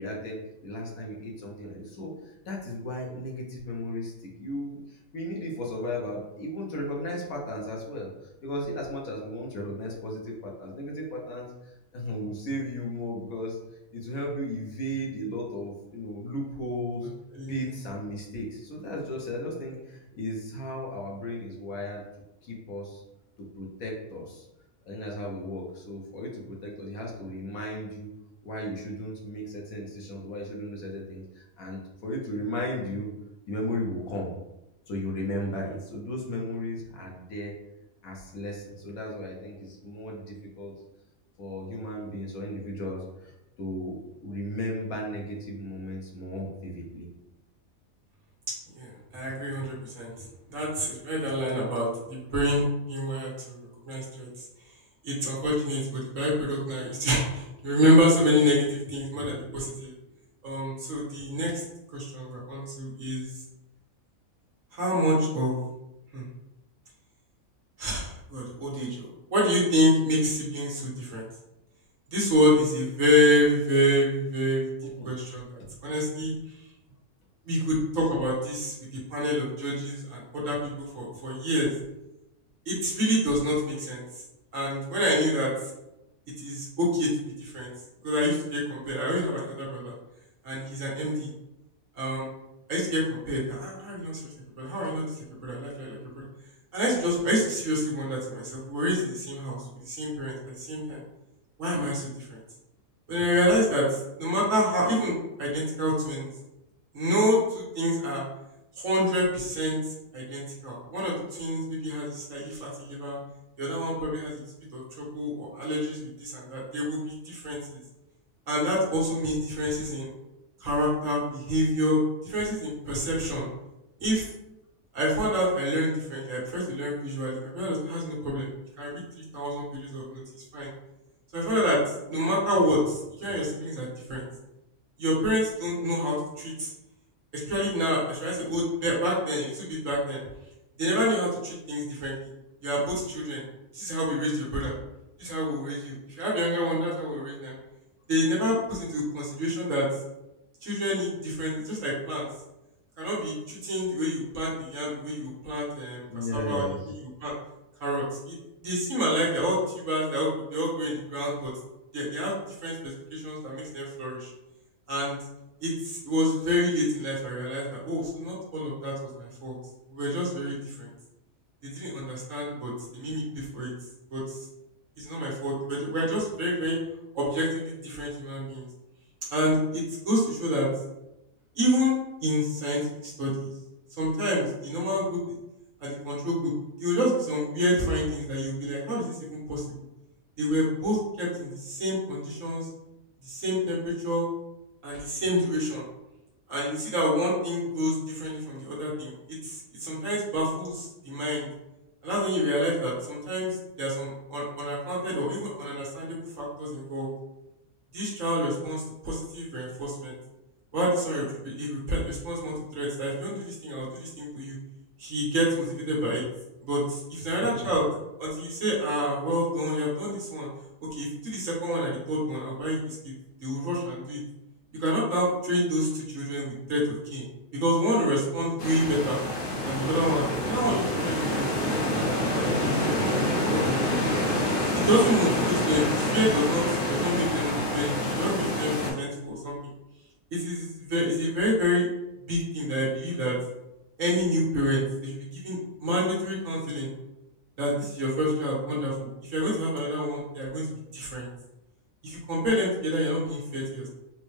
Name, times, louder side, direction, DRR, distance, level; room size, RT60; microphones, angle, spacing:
voice 1, 0.0-13.6 13.9-17.1 17.5-22.0 22.4-23.0 23.5-24.5 24.9-28.1 28.4-33.1 33.5-34.3 34.9-37.5 38.0-40.7 41.4-43.3 43.6-44.0 44.2-47.1 75.0-75.1 75.6-75.7 156.1-156.8 217.3-217.6, left 1 dB, 75° left, -1 dB, 1.3 m, -35 dB
voice 2, 48.7-53.6 53.9-54.3 55.0-59.9 60.4-61.6 61.9-63.3 64.7-65.6 66.1-66.3 67.8-71.2 72.1-74.7 75.0-76.3 77.5-81.7 82.7-84.0 84.5-85.5 86.4-87.1 87.4-87.7 88.0-89.9 90.4-91.3 91.9-92.3 92.7-95.1 95.4-96.2 96.7-101.0 101.6-102.4 103.1-105.1 105.4-106.3 106.9-108.2 108.8-109.8 110.1-113.2 113.6-114.4 114.7-117.8 118.5-120.1 120.6-123.5 124.0-124.3 124.9-128.5 128.8-130.2 130.5-130.7 131.3-134.2 135.0-136.7 137.3-140.2 140.8-142.1 142.6-143.4 143.7-144.7 145.2-147.6 148.1-149.9 150.6-152.3 153.0-156.6 157.0-157.3 157.8-158.4 158.6-161.5 161.9-164.3 164.9-165.2 165.6-169.5 169.9-170.9 171.6-173.7 174.1-174.4 175.0-176.8 177.1-178.7 179.3-180.7 181.5-183.5 184.0-185.3 185.8-186.5 186.8-189.6 190.4-192.7 193.2-194.3 194.8-195.8 196.5-201.5 202.0-207.1 207.9-210.1 210.7-214.6 215.0-216.2 216.6-217.8 218.2-220.5 220.8-223.0 223.4-224.2 224.8-227.2 227.5-229.2 229.6-233.8 234.7-239.7 240.3-241.9 242.2-243.4 244.0-246.9 247.6-251.3 252.0-253.9, equal, 65° right, -4 dB, 1.5 m, -28 dB
sound 1, 228.6-238.9, left 1 dB, 50° left, 0.7 m, -27 dB
4.1 x 2.2 x 3.1 m, 0.92 s
omnidirectional pair, 1.5 m